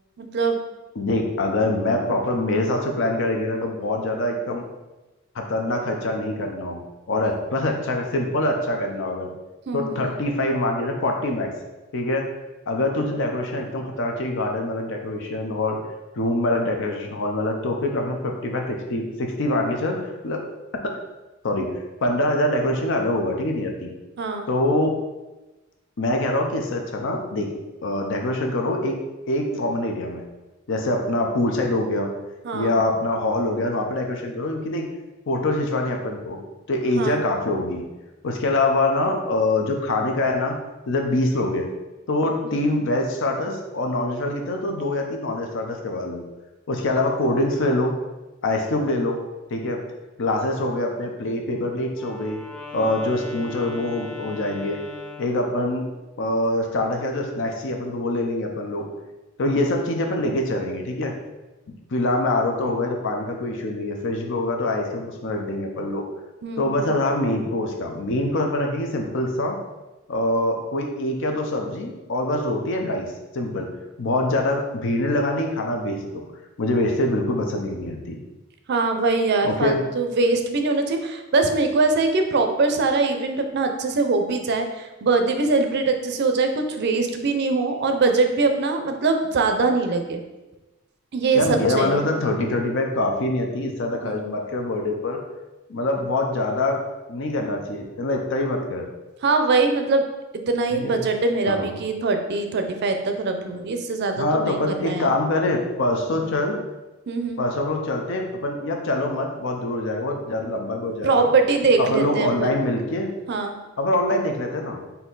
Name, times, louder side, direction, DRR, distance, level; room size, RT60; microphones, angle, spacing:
voice 1, 0.2-0.6 9.7-10.0 24.2-24.5 32.4-32.8 36.9-37.2 42.4-42.6 66.4-67.0 78.7-90.2 91.1-92.0 94.0-94.3 99.2-100.0 100.5-105.1 106.2-106.4 107.1-107.4 111.0-112.6 113.3-113.5, right 3 dB, 55° right, 5 dB, 0.5 m, -22 dB
voice 2, 1.0-4.6 5.3-6.8 7.1-9.3 9.7-11.5 11.9-12.3 12.7-15.8 16.2-20.4 20.8-21.0 21.4-21.7 22.0-23.9 24.5-25.0 26.0-27.5 27.8-29.0 29.3-30.2 30.7-32.1 32.5-34.9 35.3-36.4 36.7-37.9 38.2-40.6 40.9-41.7 42.1-46.2 46.7-47.9 48.4-49.2 49.5-49.8 50.2-52.4 52.7-54.8 55.2-55.9 56.2-58.9 59.4-61.2 61.9-66.1 66.6-69.6 70.1-73.7 74.0-76.3 76.6-78.2 79.4-79.8 91.3-95.2 95.7-96.8 97.1-98.9 100.7-101.0 101.5-101.7 104.2-106.6 107.4-111.3 111.8-113.1 113.8-114.8, left 1 dB, 60° left, 2 dB, 0.6 m, -24 dB
Wind instrument woodwind instrument, 51.9-55.5, left 4 dB, 5° left, 0.4 m, -39 dB
4.3 x 2.7 x 3.8 m, 1.1 s
head